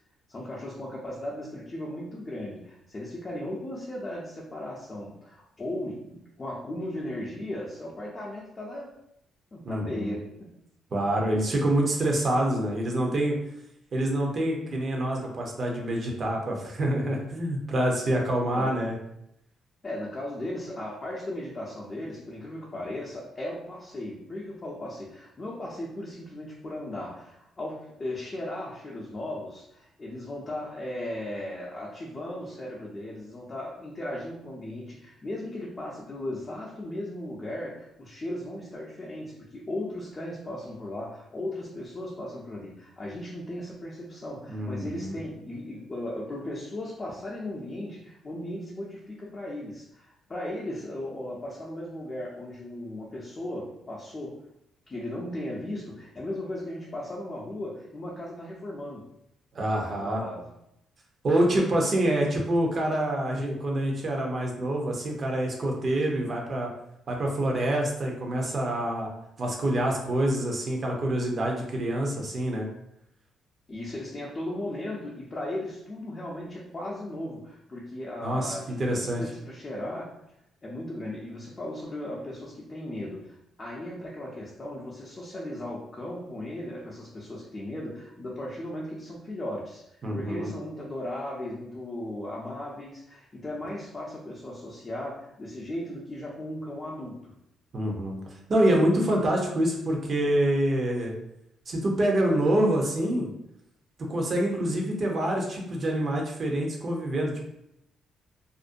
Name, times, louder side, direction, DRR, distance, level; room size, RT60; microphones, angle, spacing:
voice 1, 0.3-8.9 9.5-10.5 18.5-18.8 19.8-54.4 54.9-59.1 59.9-60.5 73.7-80.1 80.6-97.3, left 1 dB, 30° left, -4 dB, 0.5 m, -37 dB
voice 2, 9.6-10.1 10.9-13.4 13.9-18.9 44.5-45.2 59.5-60.2 61.2-66.7 67.1-69.1 69.4-72.7 78.2-79.2 90.0-90.5 97.7-98.2 98.5-101.1 101.7-103.3 104.0-107.5, right 1 dB, 45° right, 0 dB, 0.6 m, -26 dB
2.5 x 2.1 x 2.5 m, 0.79 s
cardioid pair, 90°, 0 cm